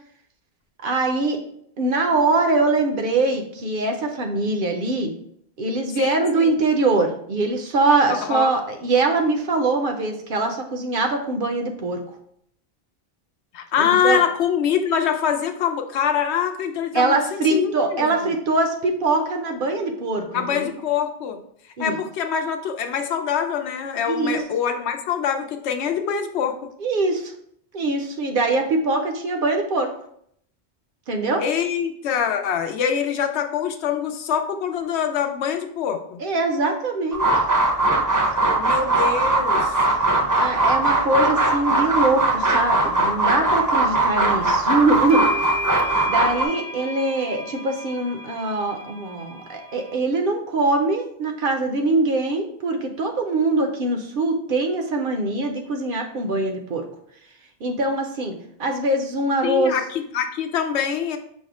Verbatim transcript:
Aí, na hora eu lembrei que essa família ali, eles Sim, vieram do sim. interior e eles só, Aham. só, e ela me falou uma vez que ela só cozinhava com banha de porco. Ah, Então, a comida ela já fazia com a... Caraca, então eles eram ela muito sensíveis fritou, ela mesmo. fritou as pipocas na banha de porco, A banha de entendeu? porco. É Isso. porque é mais, natu... é mais saudável, né? É o, me- o Isso. óleo mais saudável que tem é de banha de porco. Isso. Isso. E daí a pipoca tinha banha de porco, entendeu? Eita! E aí ele já tacou o estômago só por conta da, da banha de porco. Exatamente. Meu Deus! É uma coisa assim de louco, sabe? Não dá pra acreditar nisso. Daí ele, tipo assim, ah, ah, ele não come na casa de ninguém, porque todo mundo aqui no sul tem essa mania de cozinhar com banha de porco. Então, assim, às vezes um Sim, arroz. aqui, aqui também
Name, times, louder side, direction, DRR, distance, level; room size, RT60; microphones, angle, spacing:
voice 1, 0.8-1.4 1.8-5.1 5.6-12.0 13.8-14.2 16.9-20.7 21.8-22.0 24.1-24.4 26.8-27.3 27.7-29.9 31.1-31.4 36.2-37.3 39.8-40.0 40.3-45.4 46.0-56.8 57.6-59.7, right 2 dB, 60° right, 4 dB, 0.7 m, -23 dB
voice 2, 6.0-6.6 8.1-8.5 13.5-18.0 20.3-21.4 21.8-26.6 31.4-36.2 38.6-39.8 59.4-61.2, left 8 dB, 80° left, 5 dB, 0.9 m, -24 dB
sound 1, 37.1-46.5, right 2 dB, 25° right, 0.5 m, -20 dB
sound 2, 44.5-44.6 45.1-49.9, left 1 dB, 30° left, 0.8 m, -33 dB
5.3 x 2.1 x 4.8 m, 0.69 s
omnidirectional pair, 1.1 m